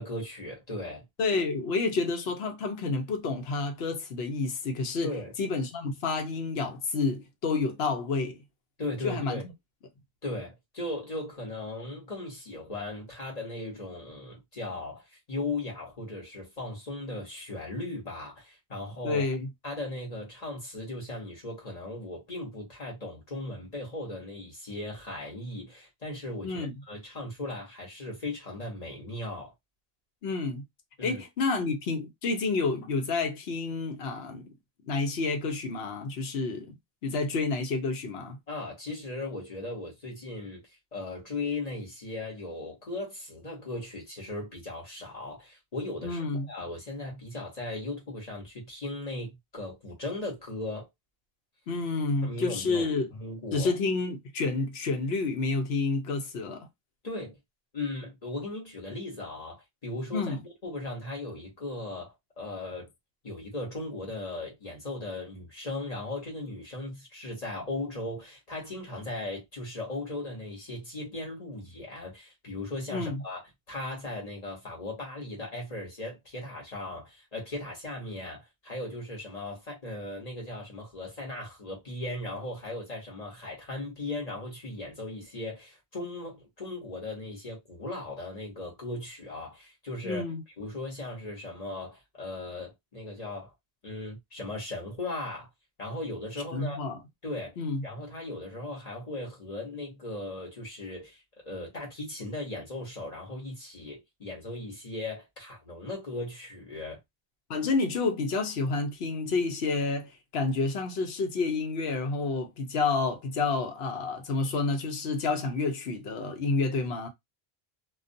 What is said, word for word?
歌曲，对对，我也觉得说他他们可能不懂他歌词的意思，可是对基本上发音咬字都有到位，对就还蛮特对对别的。对，就就可能更喜欢他的那种叫优雅或者是放松的旋律吧。然后对他的那个唱词，就像你说，可能我并不太懂中文背后的那一些含义，但是我觉嗯。得唱出来还是非常的美妙。嗯，嗯。诶，那你平最近有有在听啊、哪一些歌曲吗？就是有在追哪一些歌曲吗？啊，其实我觉得我最近呃追那些有歌词的歌曲其实比较少。我有的时候嗯啊，我现在比较在 YouTube 上去听那个古筝的歌，嗯，就你有没有是听只是过？听旋旋律，没有听歌词了。对，嗯，我给你举个例子啊，比如说在 嗯 YouTube 上，它有一个呃，有一个中国的演奏的女生，然后这个女生是在欧洲，她经常在就是欧洲的那一些街边路演，比如说像什么，嗯她在那个法国巴黎的埃菲尔斜铁塔上，呃，铁塔下面，还有就是什么塞呃那个叫什么河，塞纳河边，然后还有在什么海滩边，然后去演奏一些中中国的那些古老的那个歌曲啊，就是嗯比如说像是什么呃那个叫嗯什么神话，然后有的时候呢，神话。对。嗯然后他有的时候还会和那个就是呃大提琴的演奏手，然后一起演奏一些卡农的歌曲。反正你就比较喜欢听这一些感觉上是世界音乐，然后比较比较呃怎么说呢，就是交响乐曲的音乐，对吗？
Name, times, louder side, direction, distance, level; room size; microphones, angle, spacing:
voice 1, 0.0-1.0 5.0-5.3 8.8-9.4 10.2-19.2 19.6-29.5 31.0-31.2 38.5-40.6 40.9-46.2 46.5-50.9 52.2-53.7 57.0-57.4 57.7-60.3 60.6-62.9 63.2-73.4 73.7-90.2 90.6-93.5 93.8-95.5 95.8-96.8 97.2-97.6 97.8-107.0, left 2 dB, 40° left, 1.0 m, -37 dB
voice 2, 1.2-5.1 5.4-8.4 9.0-9.4 19.0-19.5 26.4-26.7 30.2-30.6 31.0-34.5 34.9-36.7 37.0-38.4 46.0-46.5 51.7-53.1 53.5-56.7 60.1-60.4 72.9-73.2 90.0-90.4 96.5-97.0 97.6-97.8 107.5-117.1, left 3 dB, 85° left, 0.9 m, -29 dB
2.3 x 2.2 x 2.5 m
omnidirectional pair, 1.0 m